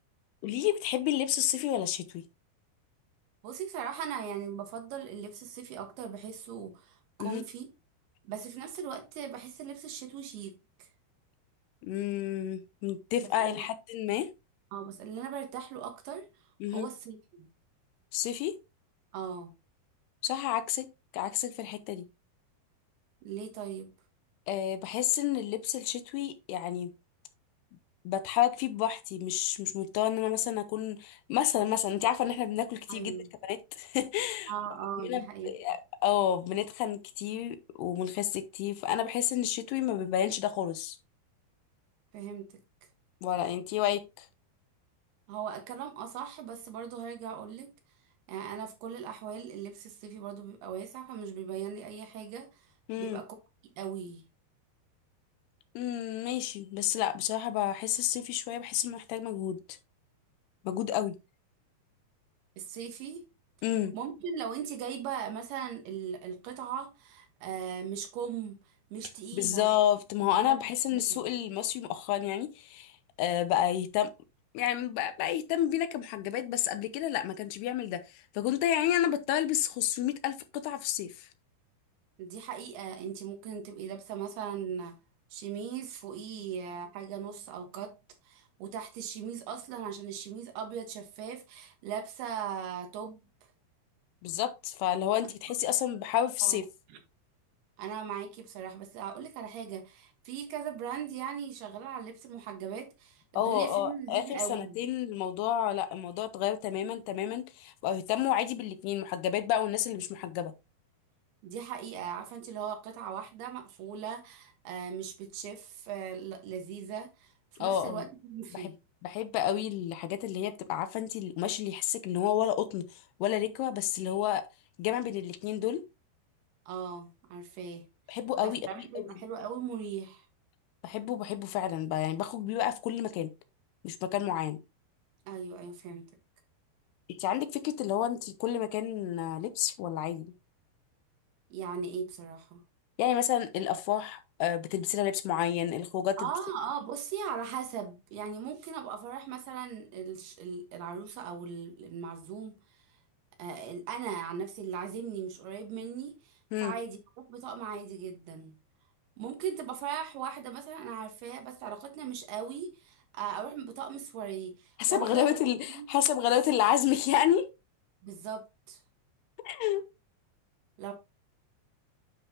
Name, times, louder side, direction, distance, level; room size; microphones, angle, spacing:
voice 1, 0.4-2.2 7.2-7.5 11.8-14.3 16.6-16.9 18.1-18.6 20.2-20.9 21.1-22.1 24.5-26.9 28.1-33.1 33.4-34.5 35.0-35.8 36.0-41.0 43.2-44.3 52.9-53.2 55.8-59.8 60.6-61.2 63.6-64.0 69.3-74.1 74.5-81.3 94.2-96.7 103.4-110.5 117.6-118.1 118.5-118.7 119.0-124.5 124.8-125.8 128.1-129.2 130.8-133.3 133.8-134.6 137.1-140.3 143.0-146.3 156.5-156.7 164.8-167.5 169.4-169.8, left 11 dB, 85° left, 2.7 m, -30 dB
voice 2, 3.4-7.7 8.2-10.9 13.2-13.6 14.7-16.3 16.7-17.5 19.1-19.5 23.2-23.9 32.9-33.3 34.5-35.5 42.1-42.5 45.3-47.7 48.3-52.5 53.0-53.3 53.8-54.2 62.6-63.3 63.9-68.6 68.9-69.7 70.3-70.6 70.9-71.2 82.2-85.0 85.3-87.9 88.2-93.3 96.4-96.6 96.9-97.0 97.8-104.8 111.4-117.3 117.6-118.7 126.7-127.9 128.4-130.3 135.3-136.1 141.5-142.6 146.2-152.6 153.4-158.5 159.2-165.3 165.7-165.9 168.0-168.8 170.8-170.9, right 8 dB, 75° right, 3.3 m, -39 dB
9.7 x 5.6 x 2.8 m
omnidirectional pair, 4.8 m